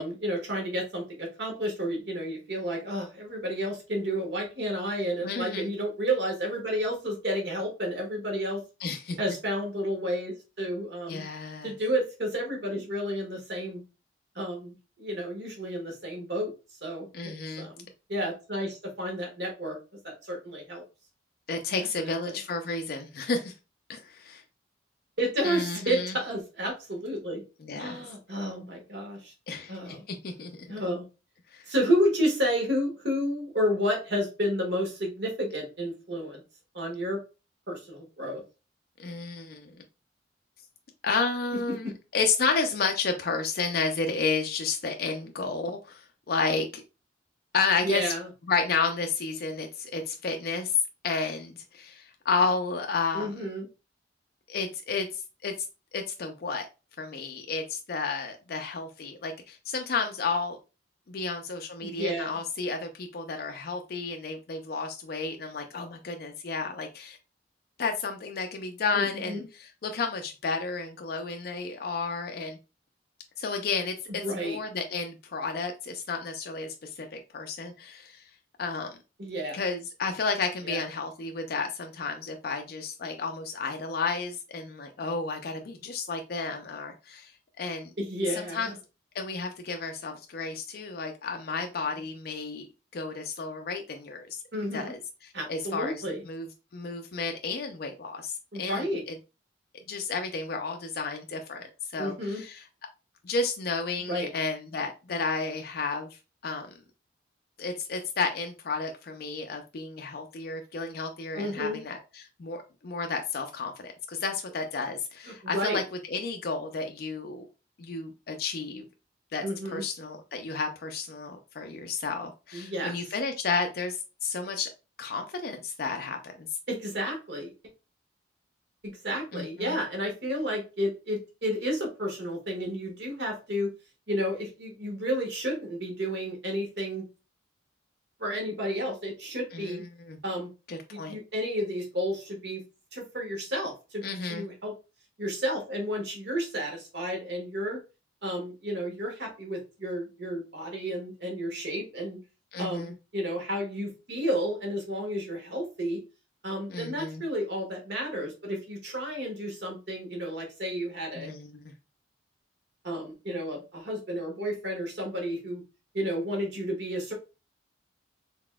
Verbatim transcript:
um, you know, trying to get something accomplished, or you know, you feel like, oh, everybody else can do it. Why can't I? And it's like, and Mhm. you don't realize everybody else is getting help, and everybody else has found little ways to um, to do Yes. it because everybody's really in the same, um, you know, usually in the same boat. So it's Mhm. um, yeah, it's nice to find that network because that certainly helps. It takes a village Definitely. for a reason. It does. It Mhm. does. Absolutely. Yes. Oh my gosh. Oh. Oh. So who would you say who who or what has been the most significant influence on your personal growth? Mm. Um, it's not as much a person as it is just the end goal. Like, I I guess Yeah. right now in this season, it's it's fitness, and I'll, um Mhm. It's it's it's it's the what for me. It's the the healthy. Like, sometimes I'll be on social media and Yeah. I'll see other people that are healthy and they've they've lost weight, and I'm like, "Oh my goodness, yeah, like, that's something that can be done, and Mhm. look how much better and glowing they are," and so again, it's it's Right. more the end product. It's not necessarily a specific person. Um, Yeah. Because I feel like I can be Yeah. unhealthy with that sometimes if I just, like, almost idolize and, like, "Oh, I gotta be just like them," or and Yeah. sometimes and we have to give ourselves grace too, like, uh, my body may go at a slower rate than yours Mhm. does as far as Absolutely. move movement and weight loss, and Right. it it just everything, we're all designed different, so Mhm. just knowing Right. and that that I have, um it's it's that end product for me of being healthier, feeling healthier, and having Mhm. that more more of that self-confidence, because that's what that does. I feel Right. like with any goal that you you achieve that's Mhm. personal that you have personal for yourself, when you Yes. finish that, there's so much confidence that happens. Exactly. Exactly. Mhm. Yeah, and I feel like it it it is a personal thing, and you do have to, you know, if you you really shouldn't be doing anything for anybody else. It should be Mm, um good you, point. you any of these goals should be to for yourself to Mhm. to help yourself. And once you're satisfied and you're um you know, you're happy with your your body and and your shape and um Mhm. you know how you feel, and as long as you're healthy, um then that's Mhm. really all that matters. But if you try and do something, you know, like say you had a Mhm. um you know a, a husband or a boyfriend or somebody who, you know, wanted you to be a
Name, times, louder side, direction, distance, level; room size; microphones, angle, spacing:
voice 1, 0.0-8.6 9.2-11.2 11.6-13.8 14.3-16.5 16.8-19.8 20.0-20.8 21.8-22.4 25.2-27.4 27.7-29.3 29.7-30.1 30.7-31.0 31.7-36.4 36.7-37.2 37.7-38.4 41.8-41.9 47.8-48.3 53.1-53.6 61.8-62.4 68.9-69.4 74.1-74.6 79.2-79.6 80.6-80.8 88.0-88.7 94.5-94.9 95.3-96.2 98.5-99.0 102.0-102.4 104.1-104.3 111.3-111.8 115.3-115.8 119.4-119.8 122.5-122.9 126.7-127.5 128.8-133.7 134.1-137.1 138.2-139.8 140.2-140.5 140.9-142.6 142.9-144.7 145.2-147.8 148.2-152.2 152.6-156.0 156.4-161.3 162.8-165.6 165.9-167.1, equal, 60° right, 1.5 m, -31 dB
voice 2, 5.2-5.6 8.8-9.2 11.1-11.7 17.1-17.7 21.5-23.5 23.9-24.4 25.4-26.1 27.6-28.0 29.5-30.7 31.5-31.6 39.0-39.7 41.0-46.8 47.5-48.1 48.5-50.7 51.0-53.3 54.5-55.1 55.4-55.5 55.9-56.7 57.0-60.6 61.1-67.2 67.8-72.6 73.4-78.2 78.6-78.9 79.5-87.3 87.6-87.9 88.4-88.8 89.1-92.7 92.9-94.4 94.7-95.0 95.5-96.5 96.7-98.3 98.6-99.1 99.9-102.6 103.2-106.2 106.4-106.7 107.6-115.8 116.1-117.5 117.8-118.8 119.3-124.7 125.0-126.5 129.3-129.8 139.5-140.2 140.7-141.2 144.0-144.4 152.5-152.9 156.7-157.2 161.2-161.5, left 4 dB, 55° left, 0.4 m, -32 dB
3.9 x 3.6 x 2.3 m
head